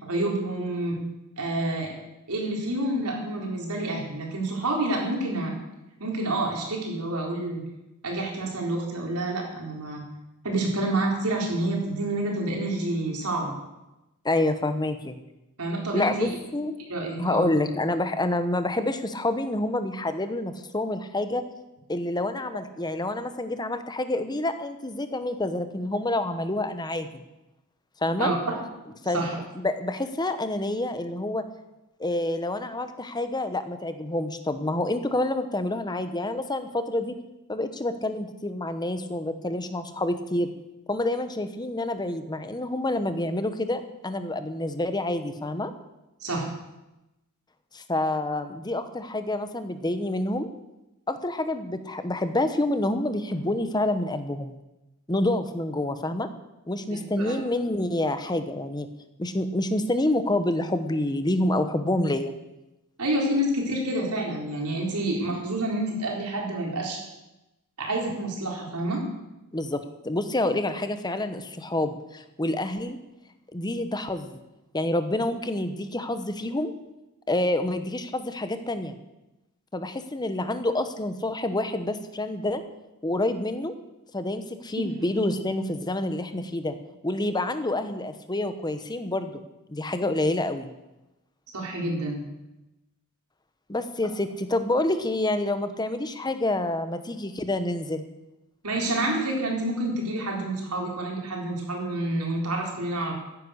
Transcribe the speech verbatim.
عيوبهم، آآ إيه اللي فيهم، لأ هم بالنسبة لي أهلي، لكن صحابي لأ ممكن أ ممكن آه أشتكي، اللي هو أقول آجي أحكي مثلًا لأختي أقول لها لأ أنا ما باحبش أتكلم معاها كتير عشان هي بتدّيني negative energy صعبة. أيوه فاهماكِ. فاهمة؟ طب لأ أنتِ بُصّي، إيه رأيِك؟ آه. هاقول لِك، أنا باح أنا ما باحبش في صحابي إن هُم بيحلّلوا لنفسهم الحاجة اللي لو أنا عملت يعني لو أنا مثلًا جيت عملت حاجة يقولوا لي: "لأ أنتِ إزاي تعملي كذا؟" لكن هُم لو عملوها أنا عادي، فاهمة؟ آه، ف صح. ب باحسّها أنانية، اللي هو آآ لو أنا عملت حاجة لأ ما تعجبهمش، طب ما هو أنتم كمان لمّا بتعملوها أنا عادي، يعني أنا مثلًا الفترة دي ما بقيتش باتكلّم كتير مع الناس وما باتكلّمش مع صحابي كتير، فهُم دايمًا شايفين إن أنا بعيد، مع إن هُم لمّا بيعملوا كده أنا بابقى بالنسبة لي عادي، فاهمة؟ صح. فدي أكتر حاجة مثلًا بتضايقني منهم، أكتر حاجة بتح باحبها فيهم إن هُم بيحبوني فعلًا من قلبهم، نضاف من جوّه، فاهمة؟ ومش مستنيين منّي حاجة، يعني مش م مش مستنيين مقابل لحُبّي ليهم أو حُبّهم ليّا. أيوه في ناس كتير كده فعلًا، يعني أنتِ محظوظة إن أنتِ تقابلي حد ما يبقاش عايزِك مصلحة، فاهمة؟ بالضبط. بُصّي هاقول لِك على حاجة فعلًا الصحاب والأهل دي ده حظ، يعني ربنا ممكن يدّيكِ حظ فيهم آآ وما يدّيكيش حظ في حاجات تانية، فباحس إن اللي عنده أصلًا صاحب واحد best friend ده وقريب منه، فده يمسك فيه بإيده وأسنانه في الزمن اللي إحنا فيه ده، واللي يبقى عنده أهل أسويا وكويسين برضه، دي حاجة قليلة أوي. صح جدًا. بس يا ستي، طَب باقول لِك إيه، يعني لو ما بتعمليش حاجة ما تيجي كده ننزل؟ ماشي، أنا عندي فكرة، أنتِ ممكن تجيبي حد من صحابِك وأنا أجيب حد من صحابي ون ونتعرّف كلنا على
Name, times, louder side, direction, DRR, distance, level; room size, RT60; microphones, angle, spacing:
voice 1, 0.0-1.0 1.4-2.0 2.3-5.5 6.0-7.6 8.0-10.0 10.4-13.6 15.6-16.3 16.9-17.5 28.2-28.6 29.1-29.4 46.2-46.5 57.2-57.4 63.0-67.0 67.8-69.0 91.5-92.2 98.6-103.1, right 1 dB, 85° right, 0 dB, 4.0 m, -28 dB
voice 2, 14.2-15.2 15.9-16.7 17.2-21.4 21.9-27.2 28.0-28.3 29.0-29.2 29.6-31.4 32.0-37.1 37.5-40.5 40.9-45.7 47.7-50.5 51.1-54.5 55.1-56.3 56.7-58.9 59.2-62.3 69.5-73.0 73.5-74.4 74.7-76.7 77.3-78.9 79.7-82.6 83.0-83.7 84.1-86.8 87.0-89.4 89.7-90.7 93.7-98.1, left 1 dB, 20° left, 9 dB, 1.1 m, -28 dB
15.0 x 10.0 x 6.5 m, 0.97 s
head